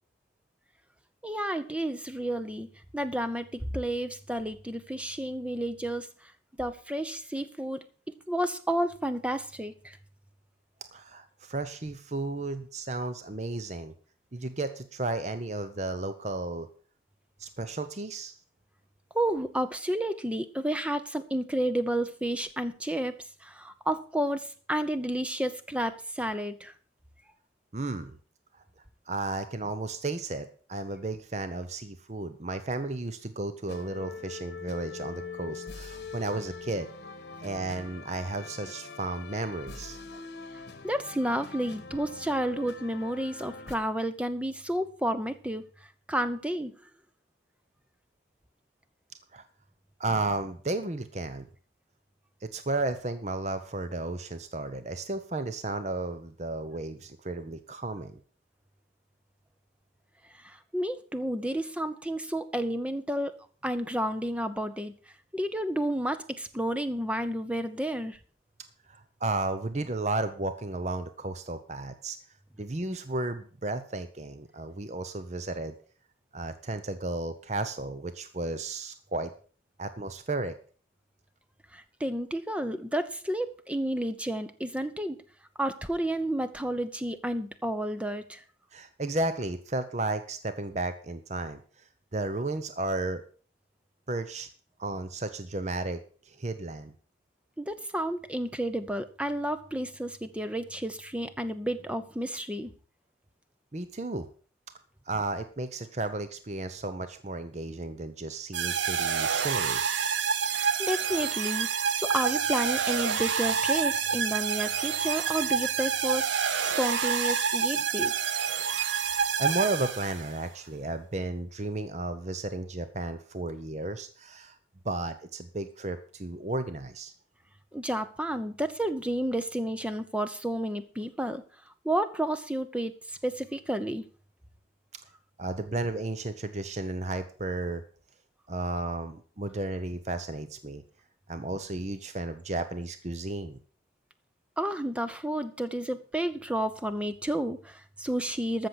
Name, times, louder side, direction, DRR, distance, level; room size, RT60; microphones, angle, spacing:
voice 1, 1.2-6.3 6.6-7.9 8.3-10.0 19.1-26.7 40.8-45.6 46.1-46.7 60.3-63.3 63.6-64.9 65.3-68.2 81.7-85.2 85.6-88.4 97.6-102.7 110.4-111.7 111.9-118.2 127.7-131.4 131.8-134.0 144.6-148.7, right 1 dB, 5° right, 11 dB, 0.8 m, -31 dB
voice 2, 10.9-13.9 14.3-16.7 17.4-18.3 27.7-28.2 28.5-28.6 29.1-36.9 37.4-40.0 49.3-49.4 50.0-51.5 52.4-58.2 68.9-72.2 72.6-75.7 76.3-79.3 79.8-80.5 88.7-93.2 94.1-94.5 94.8-96.9 103.7-104.3 105.1-109.8 119.0-124.6 124.8-127.1 134.9-135.0 135.4-137.8 138.5-140.8 141.3-143.6, right 2 dB, 35° right, 10 dB, 0.8 m, -33 dB
sound 1, 33.7-43.8, left 4 dB, 60° left, 1.5 m, -43 dB
sound 2, 108.5-120.4, right 7 dB, 85° right, 0.8 m, -28 dB
13.5 x 6.8 x 6.3 m, 0.41 s
head